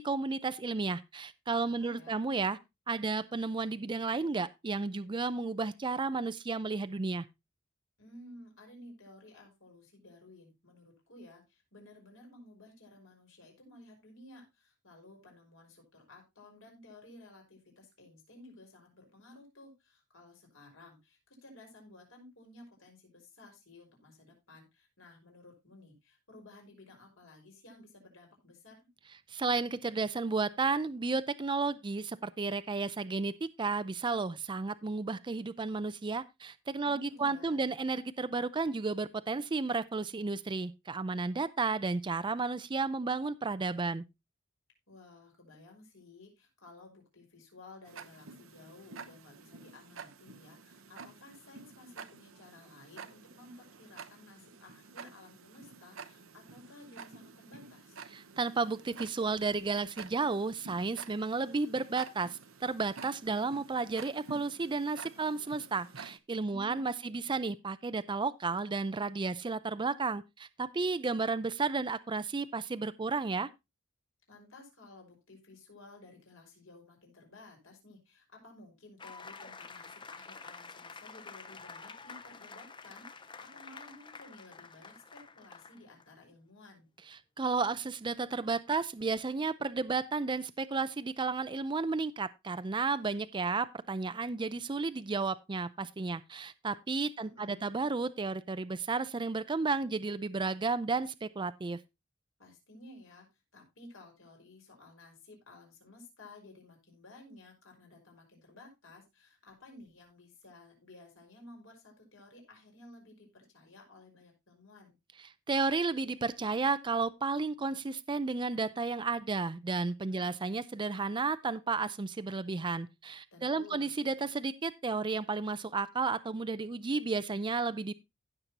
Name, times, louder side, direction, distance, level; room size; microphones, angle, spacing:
voice 1, 0.0-2.6 2.9-7.3 29.3-44.0 58.1-73.5 87.1-101.8 115.5-127.9, right 4 dB, 25° right, 0.4 m, -33 dB
voice 2, 1.6-2.3 8.0-28.9 36.8-37.7 44.9-58.0 66.5-66.8 67.1-67.3 74.3-86.9 97.2-97.8 102.4-103.3 103.5-114.9 120.1-120.4 123.3-123.9, left 2 dB, 70° left, 5.5 m, -55 dB
Tick-tock, 47.9-66.2, right 5 dB, 90° right, 1.0 m, -50 dB
sound 1, 79.0-86.1, left 4 dB, 25° left, 0.8 m, -49 dB
15.5 x 6.8 x 2.8 m
head